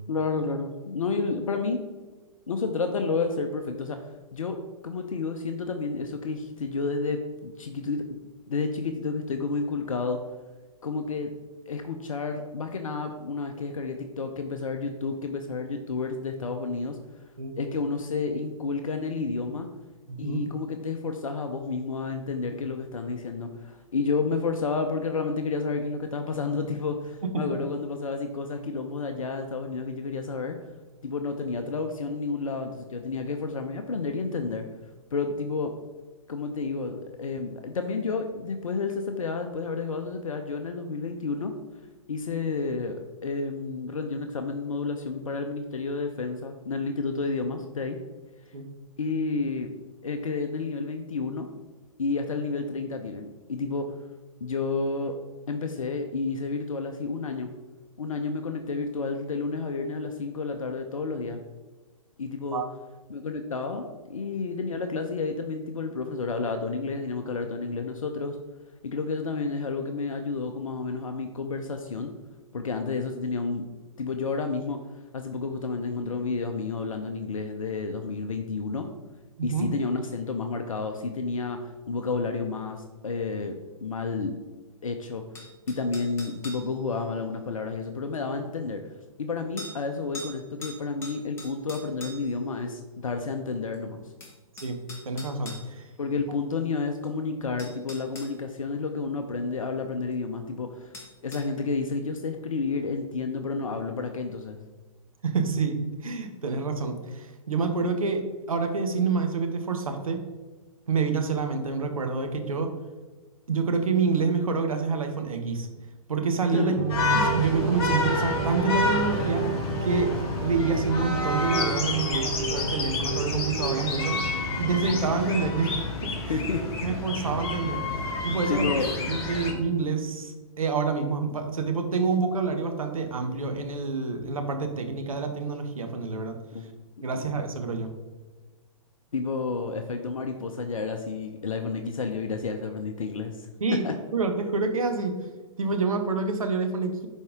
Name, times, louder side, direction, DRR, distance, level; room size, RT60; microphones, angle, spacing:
voice 1, 0.1-1.8 2.5-4.0 4.3-4.6 4.8-8.1 8.5-10.2 10.8-11.3 11.7-17.0 17.6-19.7 20.2-30.6 31.0-34.6 35.1-35.7 36.3-41.5 42.1-48.0 49.0-49.7 50.0-51.5 52.0-53.9 54.4-55.2 55.5-57.5 58.0-61.4 62.2-62.6 63.1-68.4 68.8-72.1 72.5-73.6 74.0-74.8 75.1-78.9 79.4-81.6 81.9-83.6 83.8-84.3 84.8-85.2 85.7-88.8 89.2-94.0 96.0-100.9 101.2-104.6 116.5-116.8 126.3-126.8 128.5-128.9 136.5-136.7 137.1-137.3 139.1-143.9, left 4 dB, 70° left, 6 dB, 0.8 m, -30 dB
voice 2, 20.1-20.4 27.2-27.6 48.5-48.7 62.5-62.7 79.4-79.7 94.6-95.9 105.2-110.2 110.9-112.7 113.5-115.7 116.1-116.7 117.1-120.1 120.4-126.5 126.8-127.9 128.2-128.7 129.1-136.4 137.0-137.9 143.6-143.8 144.1-145.2 145.6-147.1, right 4 dB, 75° right, 5 dB, 1.3 m, -27 dB
sound 1, 85.3-86.7 88.1-88.2 89.6-89.8 90.1-90.3 90.6-92.4 93.7-93.8 94.2-95.6 97.0-97.1 97.6-98.3 100.9-101.5, left 1 dB, 15° left, 1.3 m, -42 dB
sound 2, 116.8-124.1, right 10 dB, 30° right, 0.3 m, -33 dB
sound 3, 116.9-129.5, left 3 dB, 45° left, 1.6 m, -29 dB
11.5 x 4.6 x 3.7 m, 1.3 s
figure-of-eight pair, 120°, 18 cm